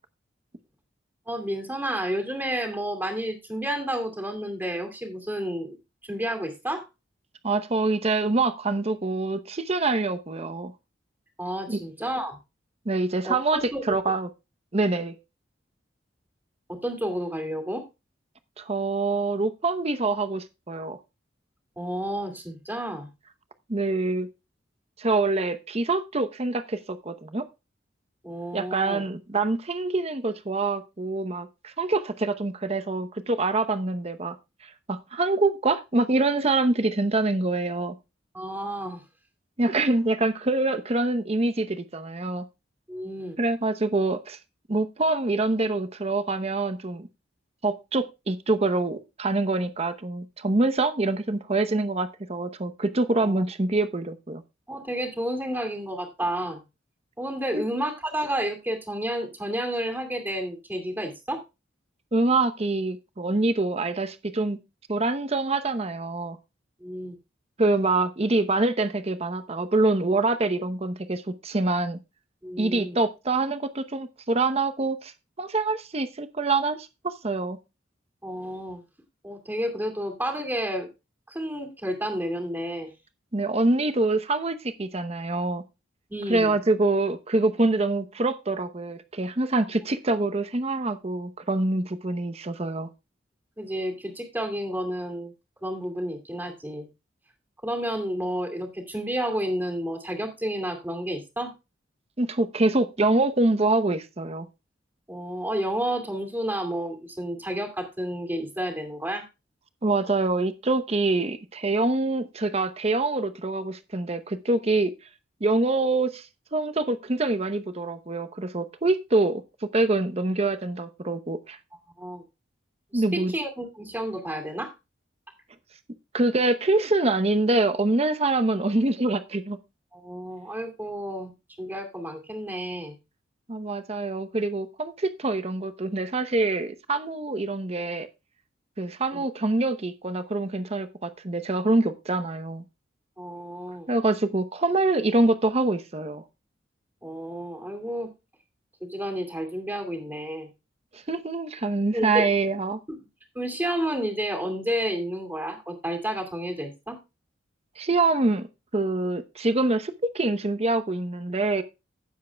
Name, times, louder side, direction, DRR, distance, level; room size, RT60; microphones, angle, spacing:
voice 1, 1.3-5.8 6.0-6.8 11.4-12.4 13.2-13.8 16.7-17.8 21.8-23.1 28.2-29.0 38.3-39.0 42.9-43.4 53.2-53.4 54.7-56.6 57.2-61.4 66.8-67.1 72.4-72.9 78.2-78.8 79.2-80.9 81.3-82.9 86.1-86.6 93.6-95.3 95.6-96.9 97.6-101.5 105.1-109.3 122.0-122.2 122.9-124.7 129.9-131.3 131.6-133.0 139.1-139.2 143.2-143.9 147.0-148.1 148.8-150.5 151.9-152.3 152.9-153.0 153.3-157.0, equal, 10° right, 4 dB, 2.3 m, -31 dB
voice 2, 7.4-10.7 11.7-11.8 12.9-13.6 13.8-14.3 14.7-15.1 18.6-21.0 23.7-24.3 25.0-27.4 28.5-34.4 34.6-37.9 39.6-42.4 43.4-44.4 44.7-47.1 47.6-54.4 57.5-57.7 62.1-64.6 64.9-66.4 67.6-72.0 72.6-75.1 75.4-77.6 83.3-85.6 86.3-92.9 102.2-104.5 109.8-114.9 115.4-116.3 116.5-119.4 119.7-121.6 122.9-123.3 126.1-129.6 133.5-138.1 138.8-142.6 143.9-146.2 150.9-152.8 157.8-158.5 158.7-161.6, right 2 dB, 35° right, 10 dB, 0.8 m, -25 dB
16.0 x 7.4 x 2.3 m, 0.26 s
head